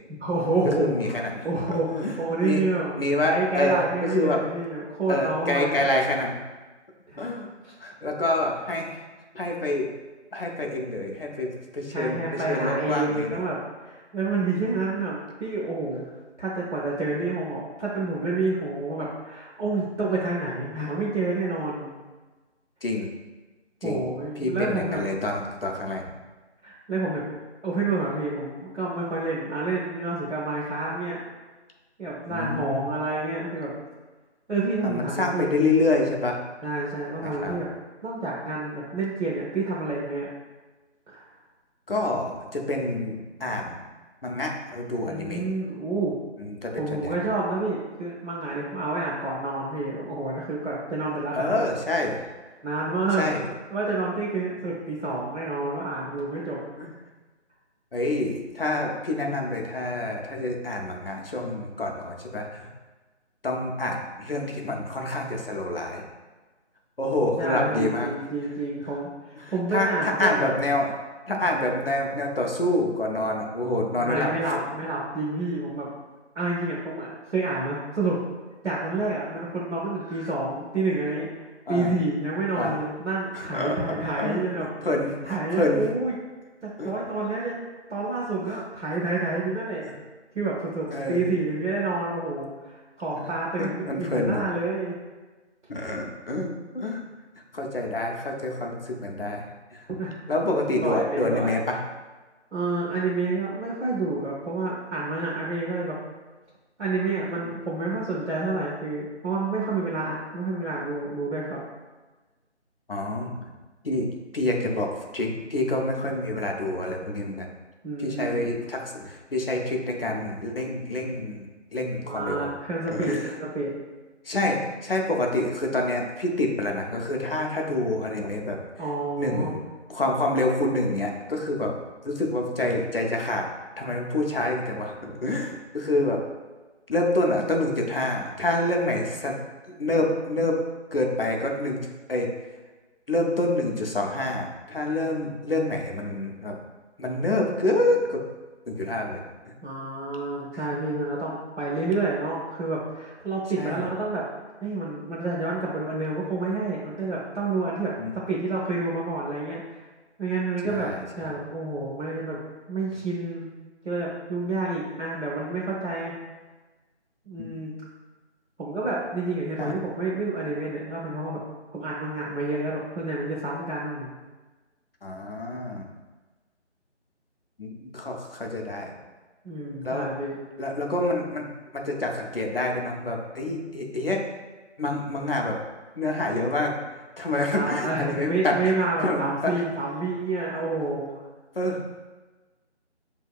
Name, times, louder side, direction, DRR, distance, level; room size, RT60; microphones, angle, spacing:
voice 1, 0.1-0.9 1.4-2.9 3.2-5.9 7.1-7.2 7.6-7.7 11.9-16.1 16.4-21.9 23.8-25.0 26.6-27.3 27.6-31.2 32.0-33.7 34.5-35.5 36.6-37.7 38.0-40.3 41.1-41.2 45.1-46.2 46.8-51.7 52.6-56.6 67.4-70.5 74.0-75.9 76.3-78.2 78.6-84.7 85.2-86.2 86.6-87.6 87.9-89.9 90.3-94.9 99.9-100.1 100.6-101.6 102.5-106.0 106.8-111.6 117.8-118.6 122.0-123.8 128.8-129.5 149.6-154.3 154.6-159.6 160.2-160.9 161.2-162.4 162.7-163.5 163.8-166.1 167.3-167.7 168.6-171.4 171.7-174.1 179.4-180.4 187.5-191.2, right 3 dB, 85° right, -7 dB, 0.9 m, -29 dB
voice 2, 0.6-1.4 1.7-2.1 2.4-2.6 3.0-4.4 5.1-6.4 7.2-7.5 7.8-9.0 9.3-9.9 10.3-13.4 22.8-23.1 23.8-24.0 24.4-26.0 32.3-32.9 34.8-36.4 37.2-37.6 41.9-43.8 44.2-45.4 46.4-46.7 47.0-47.1 51.3-52.2 53.2-53.4 56.8-56.9 57.9-62.7 63.4-66.0 67.0-68.1 69.4-70.9 71.3-74.7 81.7-81.9 82.6-82.7 83.3-84.4 84.8-85.8 86.8-86.9 88.5-88.6 89.8-89.9 90.9-91.2 93.1-93.3 93.6-94.4 95.7-97.0 97.5-99.4 99.7-99.9 100.3-101.8 112.9-113.5 113.8-114.9 115.1-117.5 118.0-122.5 122.9-123.3 124.3-128.6 129.2-129.6 129.9-131.7 132.0-133.4 133.8-136.2 136.9-139.4 139.7-140.6 140.9-141.8 142.1-142.3 143.1-146.5 147.0-148.2 148.7-149.2 153.6-153.8 158.0-158.2 160.6-161.3 169.6-169.7 175.0-175.9 177.6-178.9 179.8-180.1 180.6-181.5 181.7-184.2 184.8-185.6 186.0-186.7 187.2-188.7 189.0-189.5 191.6-191.8, left 2 dB, 55° left, 1 dB, 0.5 m, -27 dB
4.5 x 2.8 x 2.3 m, 1.3 s
figure-of-eight pair, 165°, 35 cm